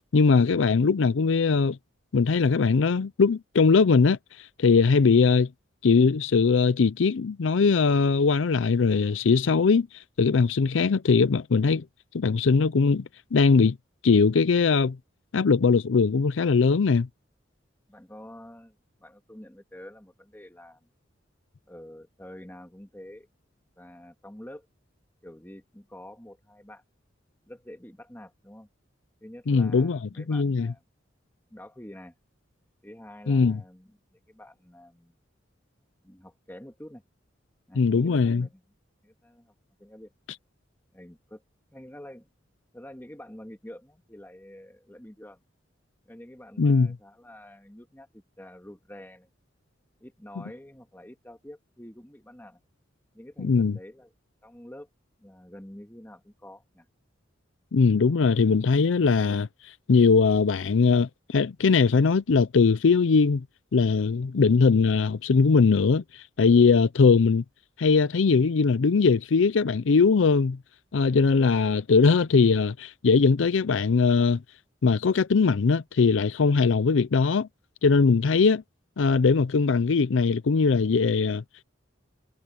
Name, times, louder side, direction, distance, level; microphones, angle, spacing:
voice 1, 0.1-1.8 2.1-5.5 5.8-9.9 10.2-11.8 12.1-13.0 13.3-13.8 14.0-15.0 15.3-17.1 29.5-30.0 30.3-30.7 33.3-33.6 37.8-38.5 46.6-46.9 53.4-53.8 57.7-59.5 59.9-63.4 63.7-67.4 67.8-70.6 70.9-74.4 74.8-77.5 77.8-78.6 79.0-81.4, left 4 dB, 75° left, 0.5 m, -21 dB
voice 2, 17.9-20.9 21.7-23.3 23.8-24.7 25.2-26.8 27.5-28.7 29.2-30.8 31.5-32.1 32.8-35.2 36.0-37.0 37.7-38.6 39.0-39.5 39.8-40.1 40.9-41.4 41.7-42.3 42.7-45.4 46.1-49.3 50.0-52.6 53.1-54.1 54.4-54.9 55.2-56.9, left 1 dB, 10° left, 2.3 m, -47 dB
head